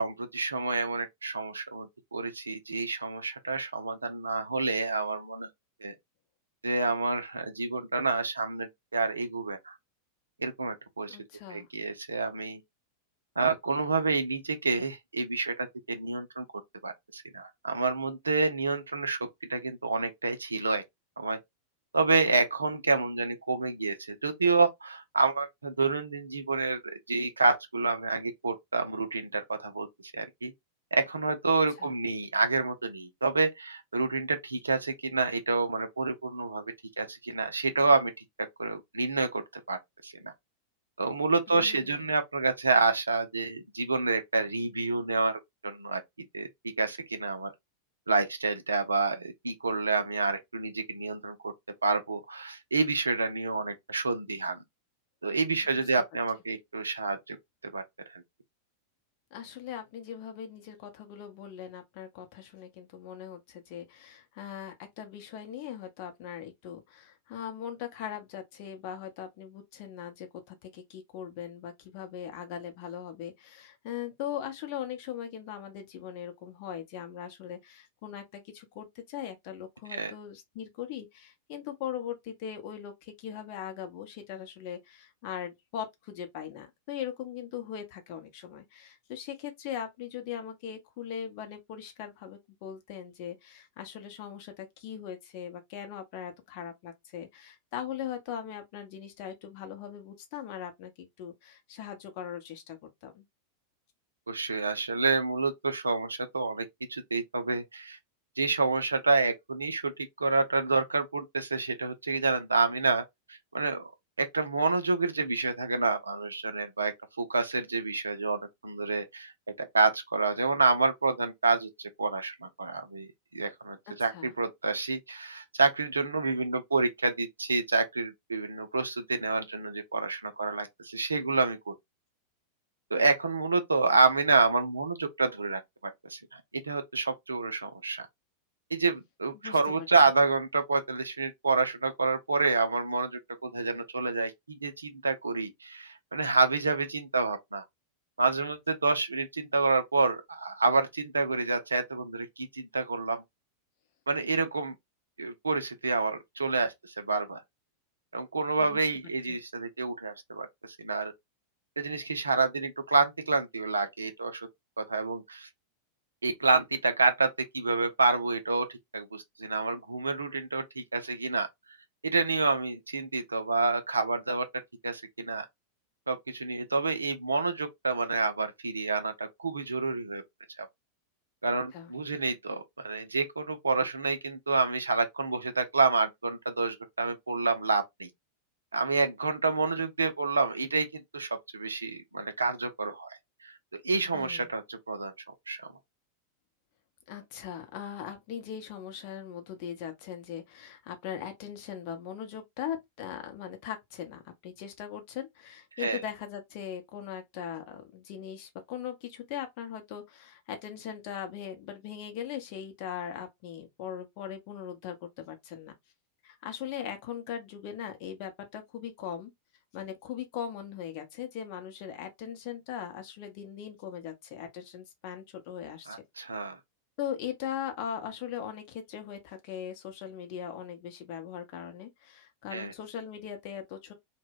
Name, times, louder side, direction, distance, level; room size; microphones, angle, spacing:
voice 1, 0.0-5.5 5.8-5.9 6.6-9.8 10.4-11.2 11.5-12.6 13.4-16.4 16.8-19.2 19.5-20.8 21.2-21.4 21.9-29.9 30.1-30.5 30.9-36.6 37.0-38.1 38.6-39.4 39.7-39.8 40.0-40.3 41.0-46.0 46.3-47.5 48.1-51.5 51.8-54.6 55.2-57.4 57.7-57.8 58.1-58.2 79.9-80.1 104.3-106.6 106.9-108.0 108.4-109.9 110.2-113.0 113.3-113.9 114.2-119.3 119.6-131.7 132.9-135.6 136.1-136.2 136.5-138.1 138.7-147.6 148.2-153.2 154.1-154.7 155.2-157.4 158.1-160.5 160.8-161.1 161.8-164.5 164.8-165.5 166.2-168.7 168.9-171.5 172.0-174.5 174.8-175.5 176.1-180.2 180.6-180.7 181.4-188.1 188.7-193.2 193.4-195.1 195.5-195.7 205.8-206.0 225.9-226.6 232.5-232.7, right 3 dB, 80° right, 0.4 m, -28 dB
voice 2, 11.1-11.7 31.8-31.9 41.5-42.0 55.7-55.9 59.3-102.8 103.0-103.2 123.9-124.3 139.4-139.9 158.6-158.8 159.3-159.4 181.7-181.9 194.1-194.5 197.1-215.7 216.2-219.3 219.7-226.0 227.0-233.9, left 9 dB, 45° left, 0.7 m, -40 dB
2.1 x 2.1 x 3.2 m
figure-of-eight pair, 90°, 0 cm